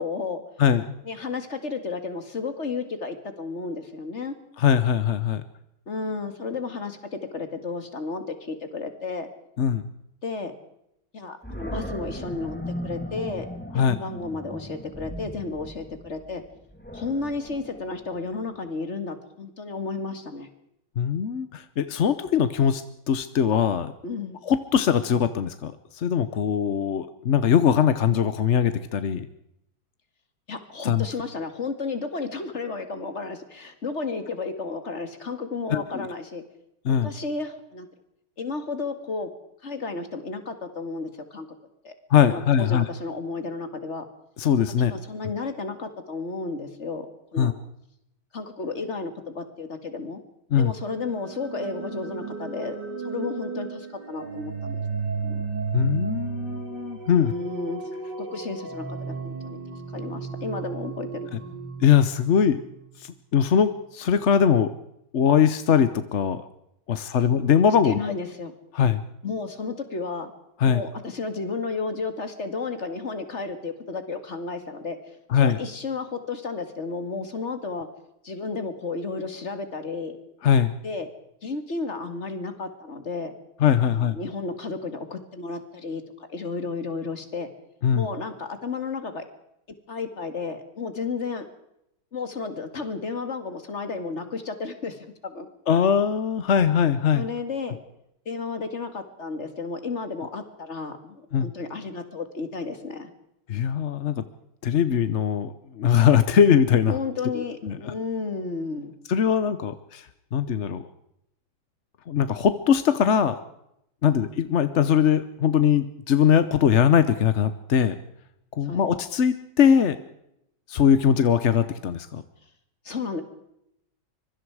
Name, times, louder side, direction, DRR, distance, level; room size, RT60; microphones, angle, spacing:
voice 1, 0.0-0.4 1.0-4.4 5.9-9.3 10.2-10.5 11.1-12.6 12.8-13.5 13.7-16.4 16.9-20.5 24.0-24.4 30.5-36.4 36.9-37.9 38.4-39.3 39.6-41.5 41.8-41.9 42.3-44.0 44.8-47.1 47.3-47.5 48.3-50.2 50.6-52.8 53.0-54.8 55.2-55.4 57.1-57.9 58.2-59.6 59.9-61.3 67.8-68.5 69.2-70.3 70.6-77.9 78.2-80.2 80.8-81.1 81.4-83.3 83.9-86.0 86.3-87.5 87.9-89.2 89.9-91.5 92.1-95.5 97.1-97.8 98.3-103.1 106.9-108.9 114.0-114.1 118.6-118.8 122.8-123.2, left 4 dB, 35° left, 8 dB, 2.3 m, -32 dB
voice 2, 0.6-1.0 4.6-5.4 9.6-9.9 13.7-14.0 21.0-23.9 24.4-29.3 30.8-31.1 35.7-36.1 36.8-37.1 42.1-42.9 44.4-44.9 47.4-47.5 50.5-50.7 55.7-57.3 61.8-62.6 63.0-64.7 65.1-66.4 66.9-68.1 68.7-69.0 70.6-70.8 75.3-75.6 80.4-80.8 83.6-84.2 87.8-88.1 95.7-97.2 101.3-101.5 103.5-104.3 104.6-107.0 107.3-107.9 109.1-110.8 112.1-113.4 114.0-117.9 118.6-120.0 120.7-122.2, left 8 dB, 50° left, 12 dB, 0.9 m, -21 dB
Animal, 11.4-18.6, equal, 5° left, 2.4 m, -37 dB
sound 1, 51.0-62.9, right 5 dB, 55° right, 3.9 m, -34 dB
25.0 x 23.5 x 4.9 m, 0.79 s
omnidirectional pair, 2.2 m